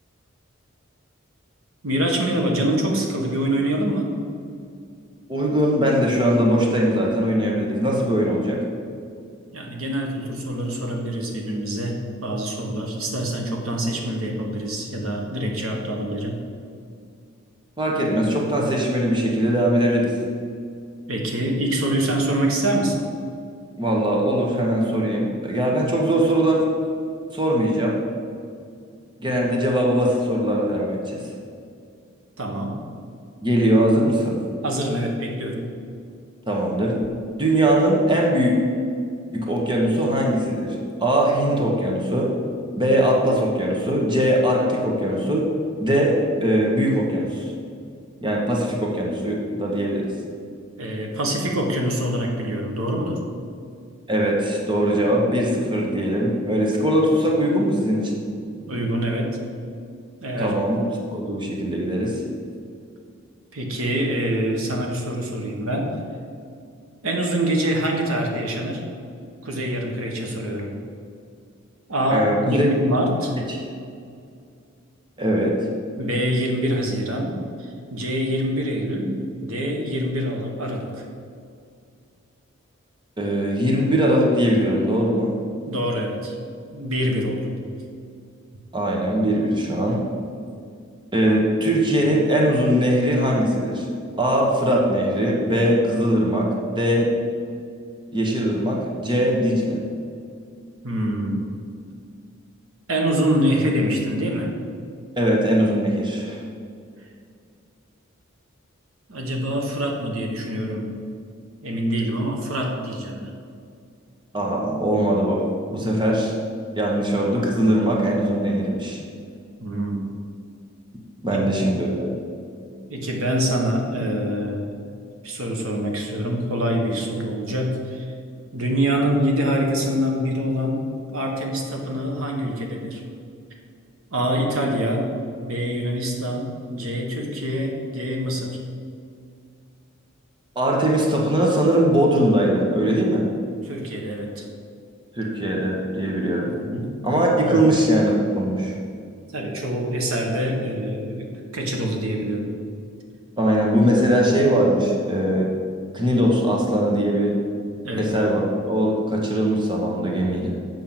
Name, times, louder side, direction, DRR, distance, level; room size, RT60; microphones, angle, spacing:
voice 1, 1.8-4.1 9.5-16.4 21.1-23.0 32.4-32.8 34.6-35.6 50.8-53.2 58.7-59.4 60.2-60.6 63.5-66.0 67.0-68.8 69.4-70.8 71.9-73.3 76.0-81.0 85.7-86.3 86.7-87.6 100.8-101.5 102.9-104.5 109.1-110.9 111.6-113.3 119.6-120.1 121.3-121.4 122.9-124.8 125.2-128.1 128.5-133.0 134.1-135.1 135.4-138.6 143.6-144.5 146.6-147.0 147.5-147.6 149.3-152.5 157.8-158.1, equal, 85° right, 1 dB, 1.5 m, -25 dB
voice 2, 5.3-8.6 17.8-20.1 23.8-26.7 27.3-28.0 29.2-31.3 33.4-34.4 36.5-37.0 37.4-38.5 39.3-42.3 42.7-45.5 45.8-47.5 48.2-50.1 54.1-58.2 60.4-60.8 61.1-62.2 72.1-72.7 73.5-73.6 75.2-75.6 83.2-85.3 88.7-90.0 91.1-93.9 94.2-97.1 98.1-99.8 105.2-106.4 114.3-115.4 115.7-116.3 116.7-119.0 121.2-122.1 140.5-143.3 145.1-146.5 147.0-148.7 153.4-155.5 155.9-157.4 158.0-160.5, equal, 20° right, -1 dB, 1.2 m, -21 dB
7.5 x 5.5 x 7.4 m, 2.3 s
head